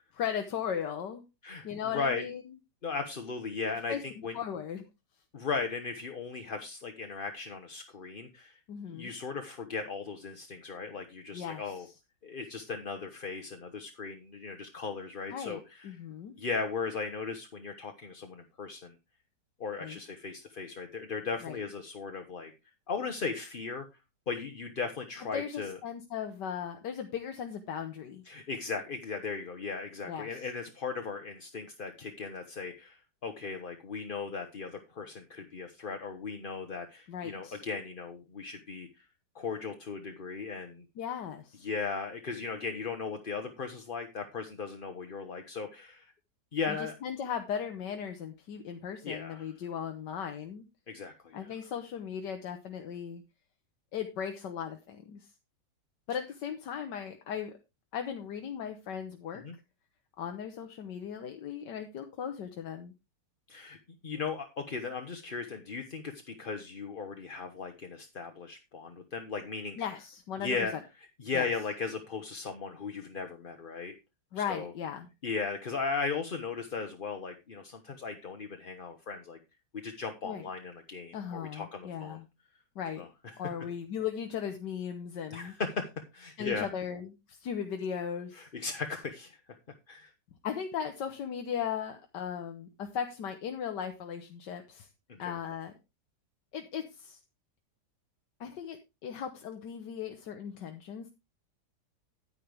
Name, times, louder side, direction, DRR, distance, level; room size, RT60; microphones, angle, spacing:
voice 1, 0.2-1.2 1.6-2.4 3.9-4.0 4.3-4.8 8.7-9.1 11.3-11.9 15.3-16.4 19.8-20.0 21.4-21.6 25.3-28.2 30.1-30.5 37.1-37.6 41.0-41.7 46.7-50.6 51.3-53.2 53.9-55.3 56.1-57.5 57.9-59.4 60.2-62.9 69.8-70.6 71.3-71.5 74.3-75.1 80.2-80.5 81.1-82.2 82.8-83.1 83.4-85.5 86.4-88.5 90.4-94.9 95.2-95.7 96.5-97.2 98.4-101.1, left 8 dB, 85° left, 6 dB, 1.7 m, -37 dB
voice 2, 1.9-2.2 2.8-4.4 5.3-8.6 8.9-11.9 12.2-15.9 16.4-18.9 19.6-22.5 22.9-23.9 24.3-25.8 28.3-38.9 39.3-40.8 41.6-46.1 46.5-46.9 49.0-49.5 50.9-51.5 59.3-59.5 63.5-63.8 64.0-69.9 70.4-70.7 71.2-73.9 74.4-74.7 75.2-79.4 79.7-82.2 83.0-83.4 85.3-85.9 86.1-86.7 88.3-89.4 89.9-90.1 95.1-95.3, left 4 dB, 35° left, 5 dB, 1.0 m, -37 dB
10.0 x 9.8 x 3.4 m, 0.26 s
omnidirectional pair, 1.8 m